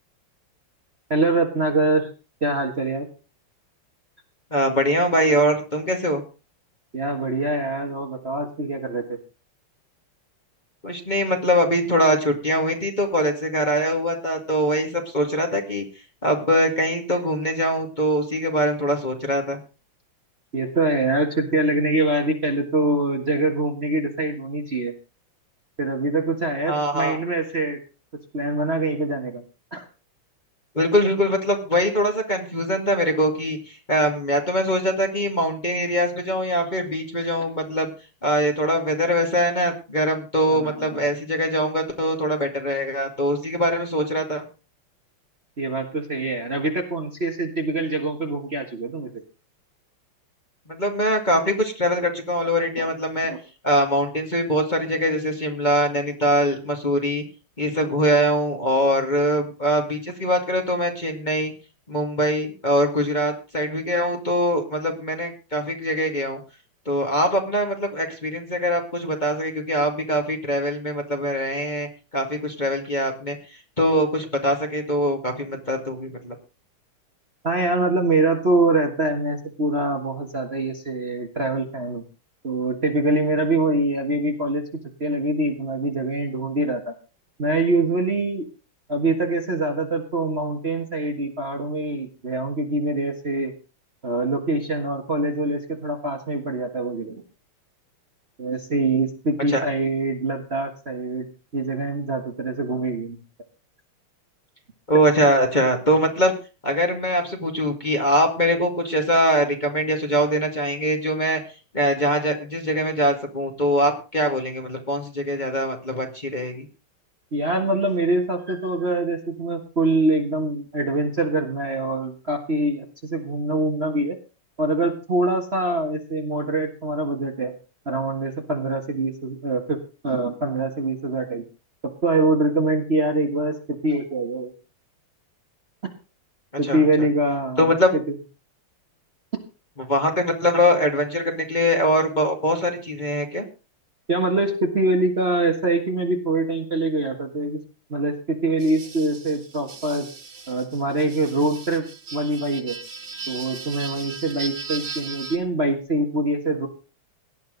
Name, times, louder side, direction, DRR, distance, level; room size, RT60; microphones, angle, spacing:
voice 1, 1.1-2.1 2.4-3.1 6.9-9.2 20.5-24.9 25.8-27.8 28.3-29.4 29.7-29.8 40.5-41.0 45.6-49.2 52.8-52.9 53.3-53.4 77.4-82.0 82.4-84.6 85.0-86.9 87.4-88.5 88.9-93.5 94.0-97.2 98.4-101.3 101.5-103.2 117.3-124.2 124.6-127.6 127.8-129.8 130.0-131.4 132.0-134.5 136.6-138.0 144.1-147.6 147.9-150.1 150.5-151.8 152.1-152.8 153.3-156.7, right 2 dB, 30° right, 2 dB, 1.7 m, -24 dB
voice 2, 4.5-6.2 10.8-15.8 16.2-19.6 26.7-27.2 30.7-37.9 38.2-44.4 50.7-53.3 53.6-57.2 57.6-61.5 61.9-66.4 66.9-73.4 73.8-76.3 99.5-99.6 104.9-106.3 106.6-111.4 111.7-116.7 136.6-136.8 137.6-137.9 139.8-143.4, equal, 20° left, 3 dB, 2.3 m, -22 dB
sound 1, 148.6-155.4, right 5 dB, 65° right, 3.1 m, -37 dB
18.0 x 11.5 x 4.0 m, 0.33 s
omnidirectional pair, 2.4 m